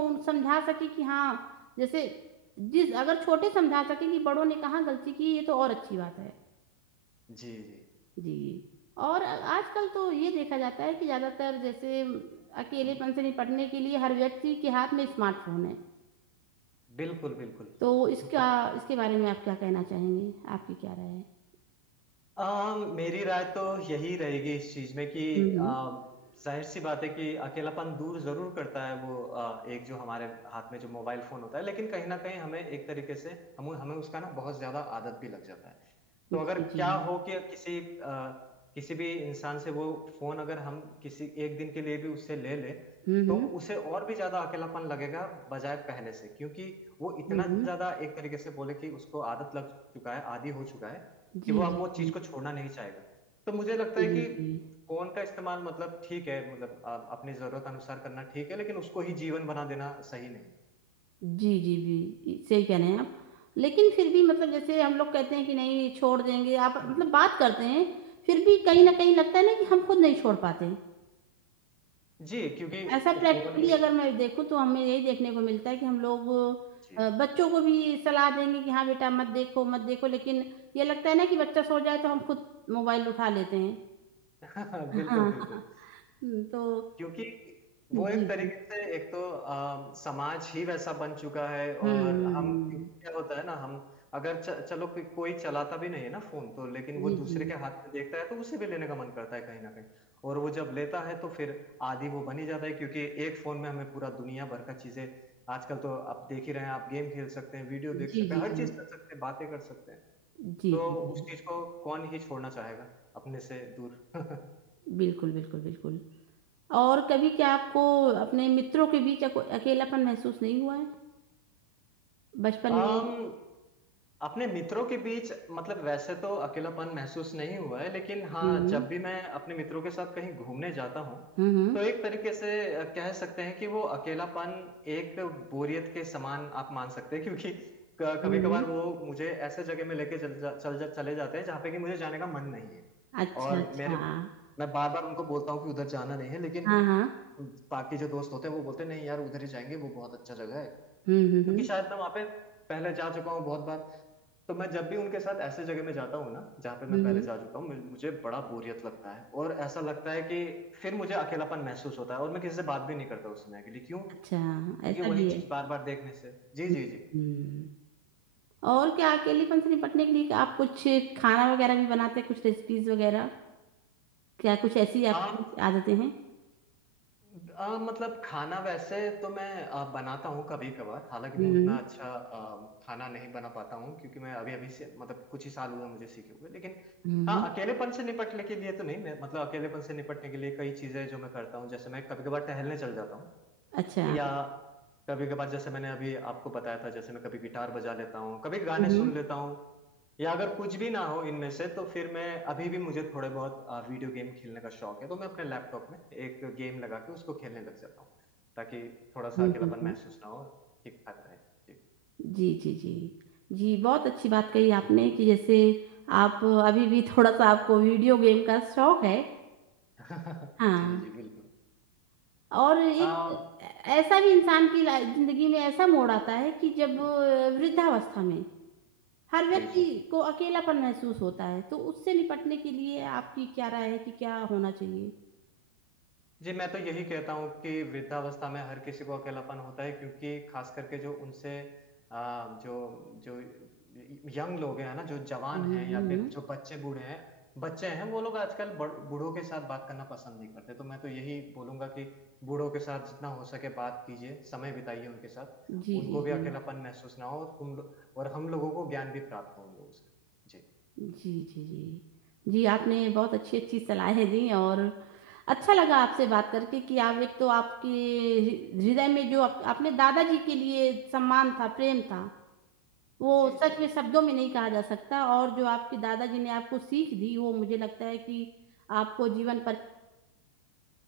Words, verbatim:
समझा सके कि हाँ, जैसे जिस अगर छोटे समझा सके कि बड़ों ने कहाँ गलती की, ये तो और अच्छी बात है। जी, जी। जी। और आजकल तो ये देखा जाता है कि ज़्यादातर जैसे अकेलेपन से निपटने के लिए हर व्यक्ति के हाथ में स्मार्टफ़ोन है। बिल्कुल, बिल्कुल। तो इसका इसके बारे में आप क्या कहना चाहेंगे? आपकी क्या राय है? अ, मेरी राय तो यही रहेगी इस चीज़ में कि हुँ, अ, हुँ। ज़ाहिर-सी बात है कि अकेलापन दूर ज़रूर करता है वो अ, एक जो हमारे हाथ में जो मोबाइल फ़ोन होता है, लेकिन कहीं न कहीं हमें एक तरीके से हम हमें उसका ना बहुत ज़्यादा आदत भी लग जाता है। तो अगर जी, क्या जी। हो कि किसी अ, किसी भी इंसान से वो फ़ोन अगर हम किसी एक दिन के लिए भी उससे ले लें, हुँ, तो हुँ। उसे और भी ज़्यादा अकेलापन लगेगा बजाय पहले से। क्योंकि वो हुँ, इतना हुँ। ज़्यादा एक तरीके से बोले कि उसको आदत लग चुका है, आदी हो चुका है, कि वो जी, अब जी, वो चीज़ को जी। छोड़ना नहीं चाहेगा। तो मुझे लगता है जी, कि जी। फ़ोन का इस्तेमाल मतलब ठीक है, मतलब अ, अपनी ज़रूरत अनुसार करना ठीक है, लेकिन उसको ही जीवन बना देना सही नहीं। जी, जी, जी। सही कह रहे हैं आप। लेकिन फिर भी मतलब जैसे हम लोग कहते हैं कि नहीं छोड़ देंगे, आप मतलब बात करते हैं, फिर भी कहीं न कहीं लगता है ना कि हम खुद नहीं छोड़ पाते। जी, क्योंकि ऐसा फ़ोन प्रैक्टिकली इस अगर मैं देखूँ तो हमें यही देखने को मिलता है कि हम लोग जी। अ, बच्चों को भी सलाह देंगे कि हाँ बेटा मत देखो, मत देखो, लेकिन ये लगता है ना कि बच्चा सो जाए तो हम खुद मोबाइल उठा लेते हैं। बिल्कुल, हाँ, बिल्कुल। हुँ, तो क्योंकि वो जी, एक जी। तरीके से एक तो अ, समाज ही वैसा बन चुका है हुँ, और हुँ, हम क्योंकि हुँ। क्या होता है ना, हम अगर च चलो कोई कोई चलाता भी नहीं है ना फ़ोन, तो लेकिन वो जी, दूसरे के जी। हाथ में देखता है तो उसे भी लेने का मन करता है कहीं न कहीं। और वो जब लेता है तो फिर आदी वो बन ही जाता है, क्योंकि एक फ़ोन में हमें पूरा दुनिया भर का चीज़ें आजकल तो आप देख ही रहे हैं, आप गेम खेल सकते हैं, वीडियो देख जी, सकते हैं, जी, हर चीज़ कर जी। सकते हैं, बातें कर सकते हैं। जी, तो जी, उस जी। चीज़ को कौन ही छोड़ना चाहेगा अपने से दूर? बिल्कुल, बिल्कुल, बिल्कुल। और कभी क्या आपको अपने मित्रों के बीच अको अकेलापन महसूस नहीं हुआ है? बचपन में? अम, अपने मित्रों के बीच मतलब वैसे तो अकेलापन महसूस नहीं हुआ है, लेकिन हुँ, हाँ, जब भी हुँ। मैं अपने मित्रों के साथ कहीं घूमने जाता हूँ, हुँ, तो हुँ। एक तरीके से अ, कह सकते हैं कि वो अकेलापन एक बोरियत के समान आप मान सकते हैं, क्योंकि क हुँ, कभी-कभार हुँ। वो मुझे ऐसे जगह में लेके चल जा चल जा चले जाते हैं, जहाँ पे कि मुझे जाने का मन नहीं है। अच्छा, और मेरे अच्छा। मैं बार-बार उनको बोलता हूँ कि उधर जाना नहीं है, लेकिन हाँ, हाँ। उम, बाकी जो दोस्त होते हैं वो बोलते हैं, "नहीं यार, उधर ही जाएँगे, वो बहुत अच्छा जगह है।" हुँ, हुँ, क्योंकि हुँ। शायद मैं वहाँ पे पहले जा चुका हूँ बहुत बार। तो मैं जब भी उनके साथ ऐसे जगह में जाता हूँ ना, जहाँ पे मैं हुँ, पहले जा हुँ। चुका हूँ, मुझ मुझे बड़ा बोरियत लगता है और ऐसा लगता है कि फिर मुझे अकेलापन महसूस होता है और मैं किसी से बात भी नहीं करता उस समय के लिए। क्यों? अच्छा, क्योंकि ऐसा वही भी है। चीज़ बार-बार देखने से जी, हुँ, जी, जी। हुँ। और क्या अकेलेपन से निपटने के लिए क्या आप कुछ खाना वगैरह भी बनाते हैं, कुछ रेसिपीज़ वगैरह? क्या कुछ ऐसी आपकी कुछ हाँ, आदतें हैं? अ, मतलब खाना वैसे तो मैं अ, बनाता हूँ कभी-कभार, हालाँकि मैं उतना हुँ, अच्छा अ, खाना नहीं बना पाता हूँ, क्योंकि मैं अभी-अभी से मतलब कुछ ही साल हुए मुझे सीखे हुए। लेकिन हुँ, हाँ, हुँ। अकेलेपन से निपटने के लिए तो नहीं, मैं मतलब अकेलेपन से निपटने के लिए कई चीज़ें जो मैं करता हूँ, जैसे मैं कभी-कभार टहलने चल जाता हूँ अच्छा। या कभी-कभार जैसे मैंने अभी आपको बताया था, जैसे मैं कभी गिटार बजा लेता हूँ, कभी हुँ, गाने सुन हुँ। लेता हूँ या अगर कुछ भी ना हो इनमें से, तो फिर मैं अभी भी मुझे थोड़े बहुत अ, वीडियो गेम खेलने का शौक है, तो मैं अपने लैपटॉप में एक गेम लगा के उसको खेलने लग जाता हूँ, ताकि थोड़ा-सा हुँ, हुँ, अकेलापन हुँ। महसूस ना हो, ठीक-ठाक रहे। जी। जी, जी, जी। जी, बहुत अच्छी बात कही आपने कि जैसे आप अभी भी थोड़ा-सा आपको वीडियो गेम का शौक है। जी, हाँ, जी, बिल्कुल। और अ, एक अ, ऐसा भी इंसान की लाइ ज़िंदगी में ऐसा मोड़ आता है कि जब वृद्धावस्था में हर जी, व्यक्ति जी। को अकेलापन महसूस होता है, तो उससे निपटने के लिए आपकी क्या राय है कि क्या होना चाहिए? जी, मैं तो यही कहता हूँ कि वृद्धावस्था में हर किसी को अकेलापन होता है, क्योंकि ख़ास करके जो उनसे अ, जो जो य यंग लोग हैं ना, जो जवान हुँ, हैं या फिर हुँ। जो बच्चे बूढ़े हैं बच्चे हैं, वो लोग आजकल बड़ बूढ़ों के साथ बात करना पसंद नहीं करते। तो मैं तो यही बोलूँगा कि बूढ़ों के साथ जितना हो सके बात कीजिए, समय बिताइए उनके साथ। जी, जी, उनको भी जी। अकेलापन महसूस ना हो और तुम लो और हम लोगों को ज्ञान भी प्राप्त हो उन लोगों से। जी। जी, जी, जी। जी, आपने बहुत अच्छी-अच्छी सलाहें दी और अच्छा लगा आपसे बात करके कि आप एक तो आपके हृ हृदय में जो आप अपने दादाजी के लिए सम्मान था, प्रेम था, वो जी, जी, सच में जी। शब्दों में नहीं कहा जा सकता और जो आपके दादाजी ने आपको सीख दी, वो मुझे लगता है कि आपको जीवन पर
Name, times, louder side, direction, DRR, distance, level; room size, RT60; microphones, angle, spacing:
voice 1, 0.0-1.4 1.8-2.1 2.6-6.3 8.2-8.6 9.0-15.8 17.8-21.2 25.3-25.7 36.3-37.0 43.1-43.5 47.3-47.7 51.3-52.1 54.0-54.6 61.2-63.1 63.6-68.0 68.2-70.8 72.9-76.6 77.0-80.5 80.7-82.4 82.7-83.8 84.9-86.9 87.9-88.5 91.8-92.9 96.9-97.5 107.9-108.7 110.4-110.8 114.9-116.0 116.7-120.9 122.3-123.0 128.4-128.8 131.4-131.8 138.2-138.6 143.1-144.3 146.6-147.1 151.1-151.7 156.9-157.3 164.3-165.4 167.1-167.7 168.6-173.3 174.4-175.1 175.6-176.2 181.4-181.8 187.0-187.5 193.7-194.2 198.8-199.1 209.4-209.9 212.2-213.1 213.5-219.3 220.6-221.0 222.5-223.4 223.8-228.4 229.3-235.1 245.5-246.3 255.7-256.5 261.0-262.0 262.5-272.3 273.2-278.5 278.9-279.8, right 14 dB, 45° right, 6 dB, 0.7 m, -27 dB
voice 2, 7.3-7.8 12.8-13.0 16.9-17.7 22.4-26.1 26.4-35.7 36.3-38.4 38.8-42.8 43.3-49.7 50.0-51.0 51.5-53.0 53.5-54.4 54.9-60.5 66.8-66.9 68.8-68.9 72.2-72.9 73.3-73.7 76.9-77.0 84.4-85.6 87.0-87.6 87.9-93.8 94.1-99.9 100.2-105.1 105.5-110.0 110.7-112.9 113.1-114.4 122.7-123.4 124.2-131.2 131.7-137.7 138.0-142.8 143.3-144.0 144.6-146.7 147.4-150.7 151.6-152.3 152.7-154.0 154.5-164.1 164.9-167.0 175.1-175.4 177.2-186.8 187.3-193.3 194.1-194.5 195.1-199.6 200.2-208.1 208.6-210.5 211.1-211.4 220.0-220.5 220.8-221.5 223.0-223.4 226.9-227.0 229.5-229.8 236.4-241.7 242.1-247.2 247.6-252.1 252.4-255.5 255.9-257.9 258.1-260.0 260.5-260.6 273.4-273.7, equal, 5° left, 5 dB, 1.4 m, -37 dB
21.5 x 8.7 x 4.1 m, 1.0 s
supercardioid pair, 145°, 13 cm